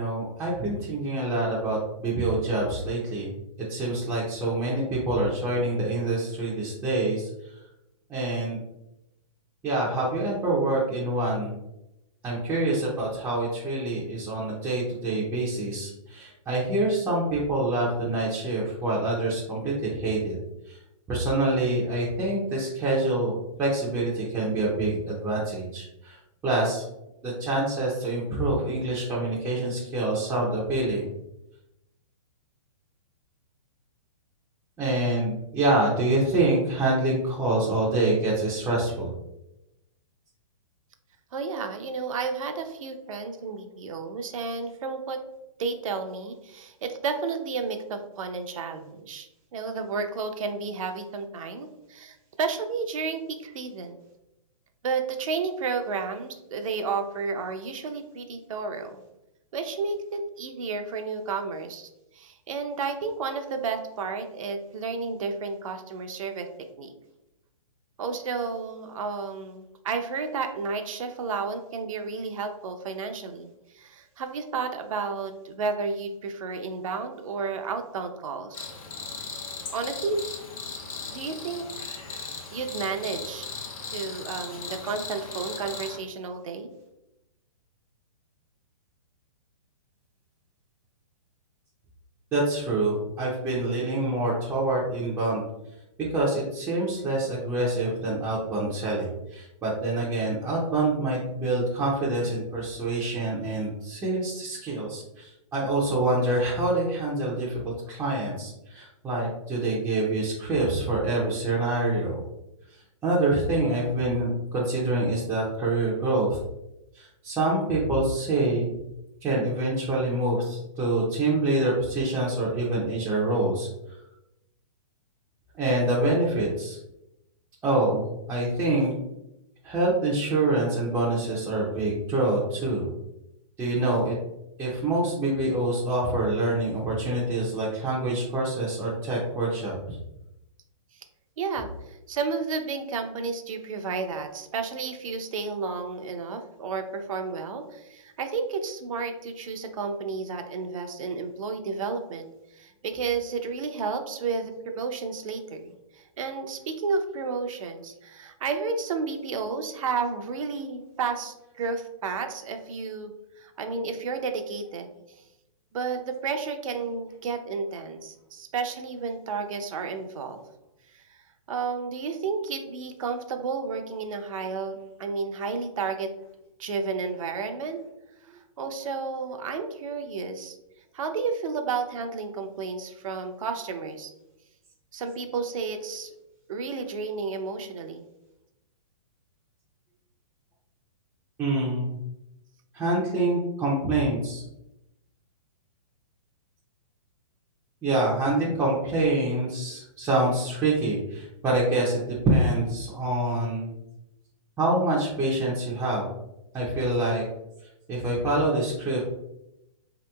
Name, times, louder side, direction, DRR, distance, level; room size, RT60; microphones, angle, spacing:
voice 1, 0.0-3.4 3.7-7.6 8.1-8.6 9.6-11.6 12.2-20.4 20.7-20.8 21.1-26.8 27.2-31.1 34.8-39.1 92.3-95.4 96.1-112.2 112.7-116.4 116.9-118.7 119.2-124.0 125.5-126.8 127.6-128.9 129.6-132.9 133.6-134.1 134.6-140.0 191.4-192.0 192.7-194.4 197.8-203.7 204.6-206.1 206.5-207.3 207.9-209.0, right 2 dB, 10° right, -7 dB, 0.4 m, -26 dB
voice 2, 41.3-45.2 45.6-54.0 54.8-59.0 59.5-66.5 66.8-66.9 68.0-73.5 73.7-78.7 79.7-80.2 81.1-81.9 82.5-83.5 83.9-86.7 141.4-152.3 152.5-164.9 165.7-170.4 170.9-171.2 171.5-176.1 176.6-177.8 178.6-180.6 180.9-184.1 184.9-186.1 186.5-188.0, right 5 dB, 70° right, 6 dB, 0.5 m, -32 dB
Cricket, 78.5-86.0, left 4 dB, 75° left, 0.7 m, -38 dB
3.4 x 2.8 x 2.2 m, 0.88 s
hypercardioid pair, 150°, 18 cm